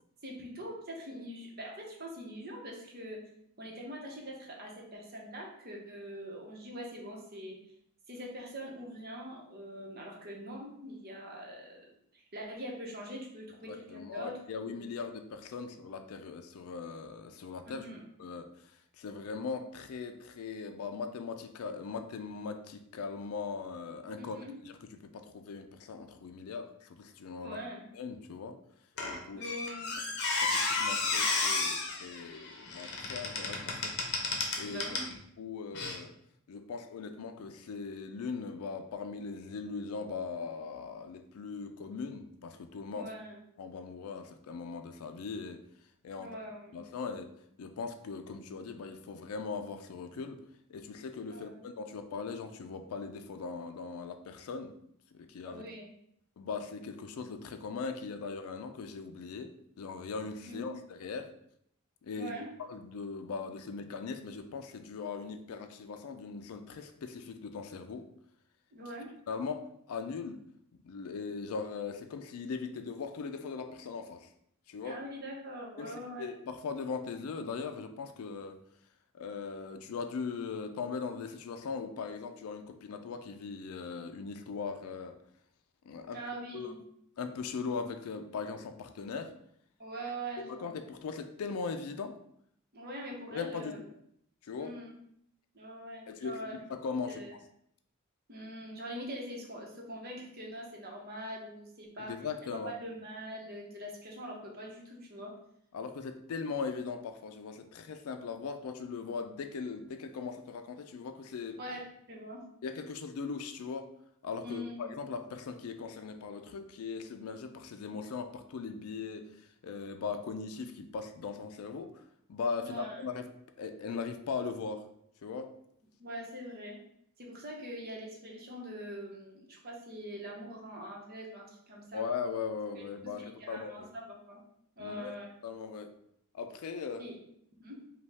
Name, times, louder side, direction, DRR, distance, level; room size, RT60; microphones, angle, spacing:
voice 1, 0.2-3.2 3.6-7.6 8.1-14.8 17.7-18.0 24.2-24.6 27.4-27.8 29.3-30.0 34.6-35.1 42.9-43.4 46.2-46.8 51.3-51.6 55.4-55.9 60.5-60.7 62.1-62.5 68.7-69.1 74.8-76.3 86.1-86.8 89.8-90.7 92.7-93.8 94.6-94.9 95.5-96.5 97.1-97.3 98.3-102.1 102.6-105.3 111.6-111.8 112.1-112.4 114.4-115.0 122.6-123.0 126.0-126.8 127.2-132.0 132.8-132.9 133.2-134.4 134.8-135.3 137.0-137.1 137.6-137.8, equal, 45° right, -1 dB, 1.0 m, -43 dB
voice 2, 13.6-17.9 18.2-24.4 24.6-27.6 27.9-28.6 29.1-29.5 30.3-34.0 34.2-34.8 35.4-36.1 36.5-43.1 43.6-45.6 46.0-46.4 46.7-47.3 47.6-50.4 50.7-54.7 55.1-55.6 56.4-59.5 59.8-61.3 62.0-62.3 62.7-68.1 69.3-70.4 70.8-74.3 74.7-75.0 75.8-78.6 79.1-85.2 85.8-86.2 86.5-86.8 87.2-89.4 90.4-92.2 93.3-93.8 94.4-94.8 96.1-96.4 96.7-97.2 102.0-102.7 105.7-111.6 112.6-113.9 114.2-122.0 122.3-123.3 123.6-124.8 125.2-125.5 131.9-133.9 134.8-135.1 135.4-135.9 136.3-137.1, left 5 dB, 80° left, 7 dB, 0.4 m, -39 dB
Squeak, 29.0-35.1 35.7-36.0, left 3 dB, 50° left, 0.8 m, -32 dB
5.2 x 2.3 x 3.4 m, 0.71 s
head